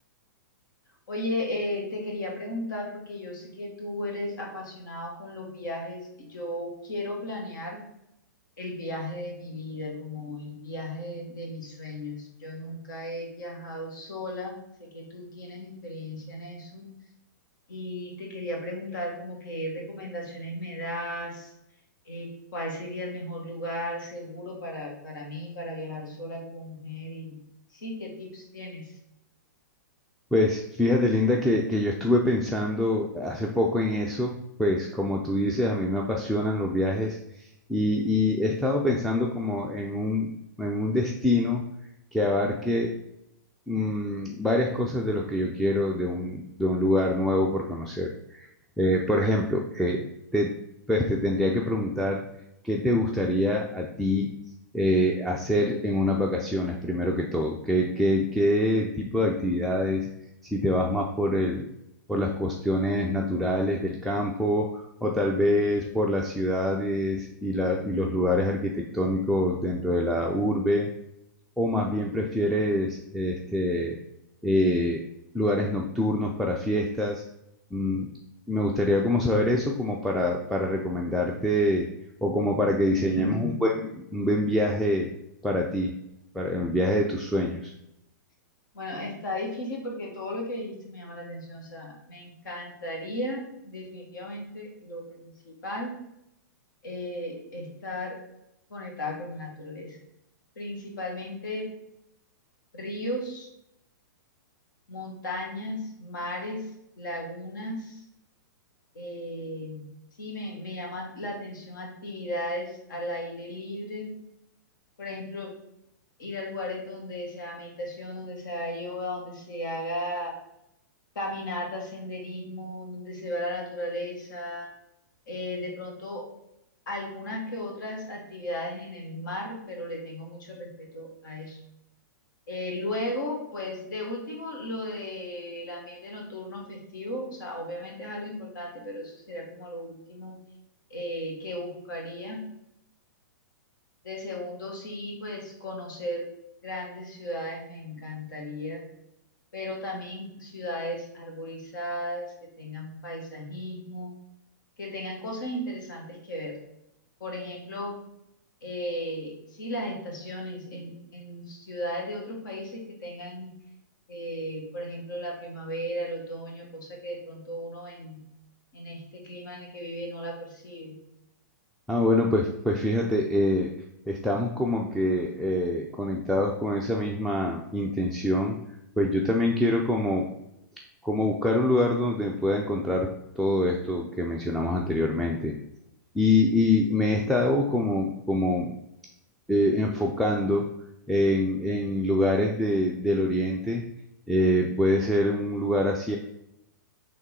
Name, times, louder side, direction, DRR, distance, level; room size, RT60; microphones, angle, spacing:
voice 1, 1.1-7.8 8.6-16.9 17.7-21.5 22.0-27.4 27.7-28.9 82.7-83.6 88.7-95.9 96.8-98.2 98.7-100.0 100.5-101.7 102.7-103.5 104.9-106.7 107.0-108.0 108.9-109.8 110.2-114.1 115.0-115.5 116.2-120.3 121.1-124.7 125.3-126.3 126.9-131.6 132.5-140.4 140.9-142.4 144.0-146.3 146.6-148.8 149.5-154.1 154.8-156.6 157.2-157.9 158.6-163.5 164.1-168.2 168.7-171.0, left 1 dB, 75° left, 0 dB, 1.4 m, -35 dB
voice 2, 30.3-40.3 40.6-41.7 42.1-42.9 43.7-48.5 48.8-50.6 50.9-52.3 52.6-54.3 54.7-60.1 60.4-61.7 62.1-70.9 71.6-74.0 74.4-75.0 75.3-77.2 77.7-78.1 78.5-81.9 82.2-85.1 85.4-86.0 86.3-87.7 171.9-173.7 174.1-178.6 179.0-180.3 181.0-183.1 183.4-185.6 186.1-188.7 189.5-190.7 191.1-193.8 194.3-196.2, left 1 dB, ahead, -1 dB, 0.4 m, -25 dB
3.6 x 3.1 x 4.3 m, 0.82 s
hypercardioid pair, 125°, 11 cm